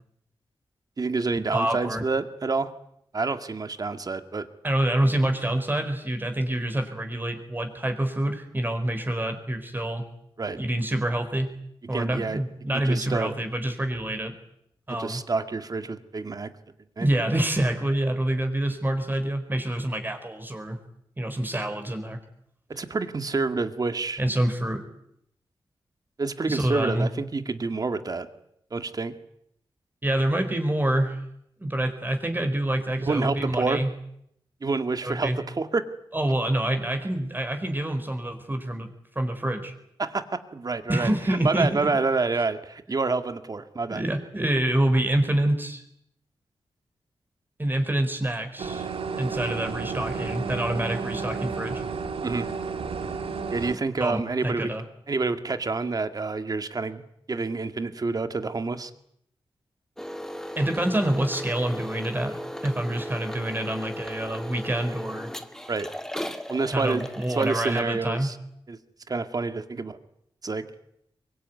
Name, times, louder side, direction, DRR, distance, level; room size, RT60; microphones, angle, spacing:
voice 1, 1.0-2.7 3.1-4.5 10.4-10.6 11.9-12.4 12.7-13.3 14.9-16.5 17.0-17.1 22.7-24.2 26.2-28.3 28.7-29.2 33.0-33.8 34.6-35.8 40.0-44.0 52.2-52.5 53.5-54.7 55.1-58.9 65.7-65.9 66.5-67.0 67.4-68.4 68.7-68.8 69.1-70.0 70.4-70.7, right 3 dB, 40° right, 9 dB, 2.0 m, -28 dB
voice 2, 1.5-2.0 4.6-10.0 10.6-11.5 11.9-14.3 14.9-15.2 17.0-20.8 21.2-22.2 24.2-24.8 26.5-27.1 30.0-31.2 31.6-33.9 35.0-35.4 36.1-38.9 39.1-39.7 40.9-41.8 43.9-45.8 47.6-48.9 49.2-51.8 54.0-54.8 60.6-62.4 62.6-65.3 66.7-68.3, right 1 dB, 20° right, 6 dB, 4.6 m, -26 dB
sound 1, 48.6-53.8, right 5 dB, 75° right, 2.0 m, -32 dB
sound 2, 60.0-67.8, equal, 5° left, 1.8 m, -36 dB
23.5 x 22.0 x 9.5 m, 0.75 s
wide cardioid pair, 100°, 9 cm